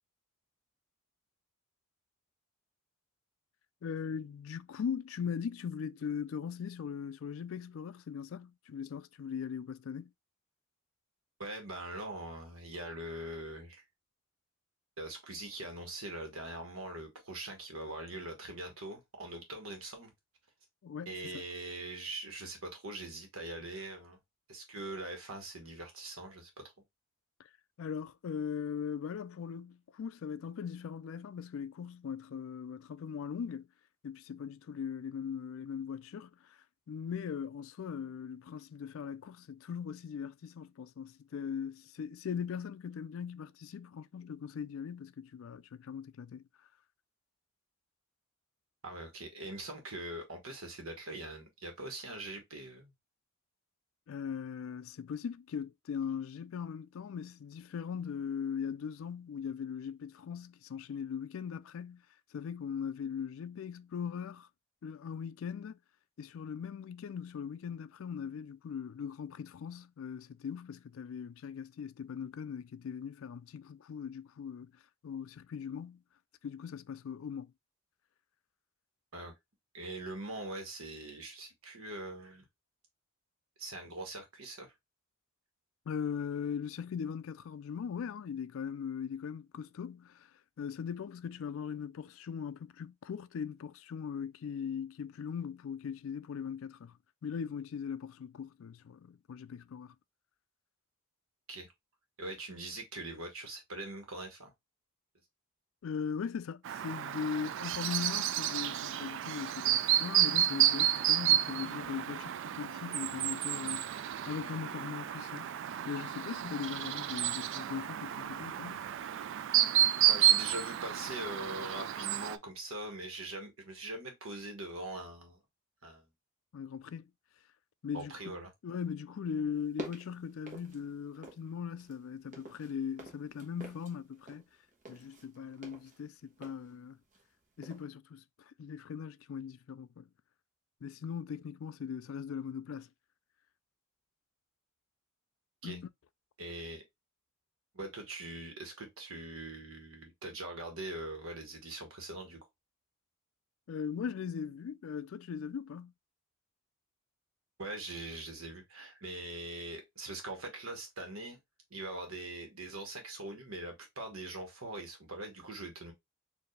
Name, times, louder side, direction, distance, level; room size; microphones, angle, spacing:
voice 1, 3.8-10.1 20.8-21.4 27.4-27.5 27.8-33.7 34.0-36.6 36.9-46.4 54.1-62.0 62.3-64.5 64.8-65.8 66.2-74.7 75.0-76.0 76.4-77.5 85.9-90.3 90.6-100.0 105.8-115.6 115.9-118.8 126.5-127.1 127.8-134.4 134.9-137.0 137.6-140.0 140.8-142.9 145.6-145.9 153.7-155.9, left 7 dB, 70° left, 0.3 m, -40 dB
voice 2, 11.4-13.8 15.0-20.1 21.0-24.2 24.5-26.5 48.8-52.9 79.1-79.3 79.7-82.4 83.6-84.7 101.5-101.7 102.2-104.5 120.1-125.4 125.8-126.0 127.9-128.5 145.6-145.8 146.4-146.8 147.7-152.4 157.6-161.4 161.7-165.9, right 2 dB, 85° right, 1.4 m, -42 dB
Chirp tweet, 106.6-122.4, right 11 dB, 65° right, 0.3 m, -31 dB
sound 1, 129.5-131.5 131.8-137.3 137.6-137.8, right 2 dB, 40° right, 1.1 m, -49 dB
4.6 x 2.7 x 3.2 m
head